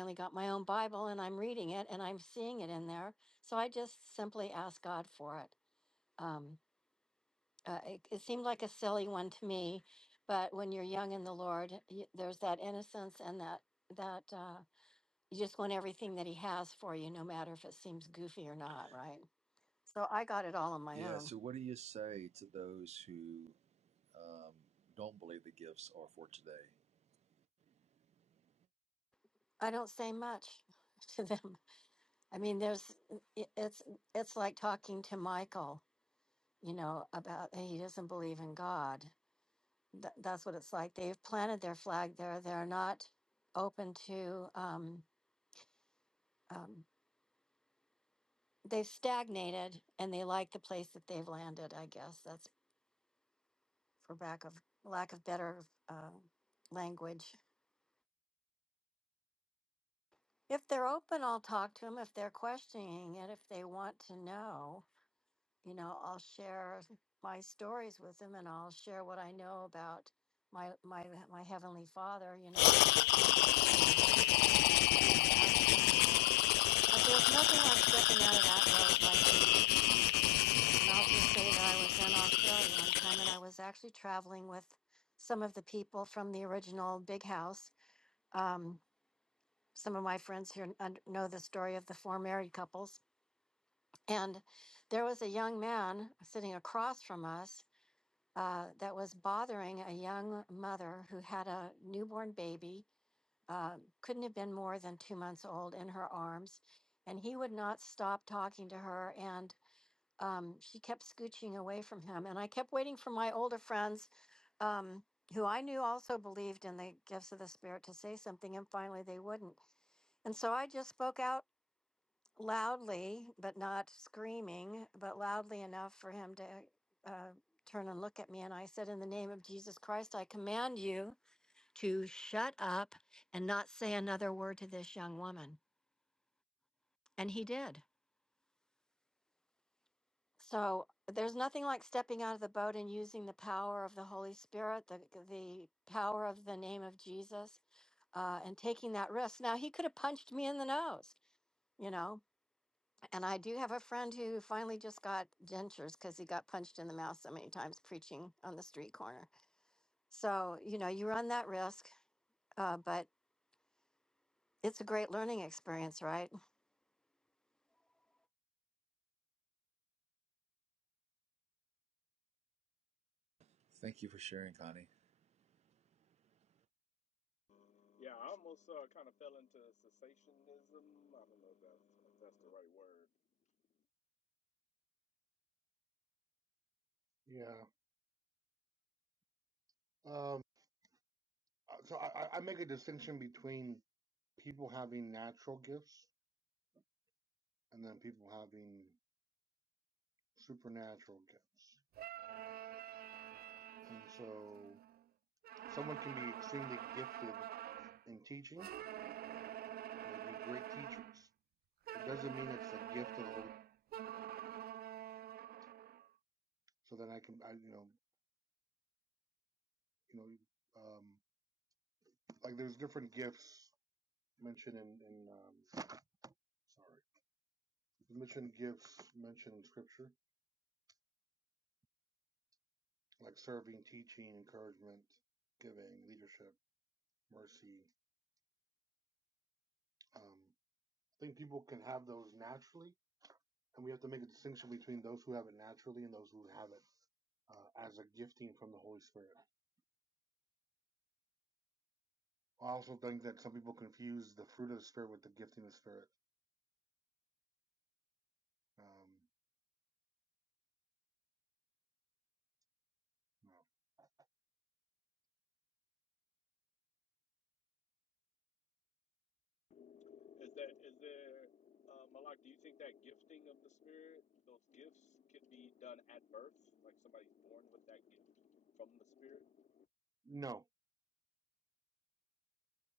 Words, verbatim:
finally got my own Bible and I'm reading it and I'm seeing it in there. So I just simply asked God for it. Um, uh, it, it seemed like a silly one to me, but when you're young in the Lord, y- there's that innocence and that that uh, you just want everything that He has for you, no matter if it seems goofy or not, right? So I got it all on my Yeah, own. so what do you say to those who um, don't believe the gifts are for today? I don't say much to them. I mean, there's it- it's it's like talking to Michael, you know, about he doesn't believe in God. Th- that's what it's like. They've planted their flag there. They're not open to. Um, um, they've stagnated, and they like the place that they've landed. I guess that's for back of lack of better uh, language. If they're open, I'll talk to them. If they're questioning it, if they want to know, you know, I'll share my stories with them, and I'll share what I know about my my my heavenly Father, you know, and and ask them, you know. But there's nothing like stepping out of that road like me. And I'll just say that I was in Australia one time, and I was actually traveling with some of the people from the original Big House. Um, some of my friends here un- know the story of the four married couples. And there was a young man sitting across from us uh, that was bothering a young mother who had a newborn baby, uh, couldn't have been more than two months old, in her arms. And he would not stop talking to her. And um, she kept scooching away from him. And I kept waiting for my older friends, um, who I knew also believed in the gifts of the Spirit, to say something. And finally, they wouldn't. And so I just spoke out loudly, but not screaming, but loudly enough for him to uh, turn and look at me. And I said, in the name of Jesus Christ, I command you to shut up and not say another word to this young woman. And he did. So there's nothing like stepping out of the boat and using the power of the Holy Spirit, the, the power of the name of Jesus, uh, and taking that risk. Now, he could have punched me in the nose, you know. And I do have a friend who finally just got dentures because he got punched in the mouth so many times preaching on the street corner. So, you know, you run that risk, uh, but it's a great learning experience, right? Thank you for sharing, Connie. Yeah, I almost uh, kind of fell into cessationism. I don't know if that's, if that's the right word. Yeah. Um, so I, I make a distinction between people having natural gifts and then people having supernatural gifts. And so someone can be extremely gifted in teaching. They be great teachers. It doesn't mean it's a gift of the Holy. So then I can, I, you know, you know, um, like there's different gifts mentioned in, in um, sorry, mentioned gifts mentioned in Scripture, like serving, teaching, encouragement, giving, leadership, mercy. Um, I think people can have those naturally, and we have to make a distinction between those who have it naturally and those who have it uh, as a gifting from the Holy Spirit. I also think that some people confuse the fruit of the Spirit with the gifting of the Spirit. Um, no. Is that is there, uh, Malak? Do you think that gifting of the Spirit, those gifts, can be done at birth, like somebody's born with that gift from the Spirit? No.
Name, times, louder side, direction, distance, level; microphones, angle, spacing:
voice 1, 0.0-3.1 3.5-5.5 6.2-6.6 7.6-13.6 13.9-14.9 15.3-19.3 19.9-21.3 29.6-30.6 31.0-31.8 32.3-35.8 36.6-39.1 39.9-43.1 43.5-45.0 45.5-45.6 46.5-46.8 48.6-52.4 54.1-56.2 56.7-57.4 60.5-64.8 65.6-66.9 67.2-70.0 70.5-72.9 73.7-74.1 75.0-76.3 76.9-79.6 80.8-84.6 85.2-87.7 88.3-88.8 89.7-93.0 94.1-97.6 98.3-102.8 103.5-106.8 107.1-109.8 110.2-115.0 115.3-119.5 120.2-121.4 122.4-126.7 127.0-127.4 127.7-131.1 131.6-132.9 133.1-135.5 137.2-137.8 140.4-147.9 148.1-151.1 151.8-152.2 153.1-159.3 160.1-162.0 162.6-163.1 164.6-166.4, left 1 dB, 5° left, 3.2 m, -43 dB
voice 2, 18.7-19.0 20.9-23.5 24.1-24.6 25.0-26.7 173.7-174.9, right 9 dB, 40° right, 0.8 m, -48 dB
sound 1, 72.5-83.4, left 20 dB, 80° left, 0.4 m, -29 dB
voice 3, 177.5-183.1 269.7-279.9, left 8 dB, 45° left, 4.0 m, -57 dB
voice 4, 187.3-187.7 190.0-190.6 191.7-193.8 194.4-196.1 197.7-199.0 200.4-201.8 203.8-204.8 205.7-207.5 208.1-208.7 210.0-211.3 211.9-213.5 216.9-217.9 220.1-220.4 220.7-221.2 222.3-223.7 224.4-226.3 226.8-227.0 228.1-230.1 233.2-235.0 235.6-236.5 237.3-237.8 240.1-240.5 241.2-242.9 243.2-243.4 243.7-246.9 247.5-249.4 252.6-256.1 258.8-259.2 263.4-263.6 264.0-264.1 280.3-280.6, right 3 dB, 20° right, 7.2 m, -50 dB
sound 2, 201.9-205.0 205.4-208.0 208.6-211.2 211.9-216.1, right 12 dB, 65° right, 3.5 m, -48 dB
cardioid pair, 110°, 17 cm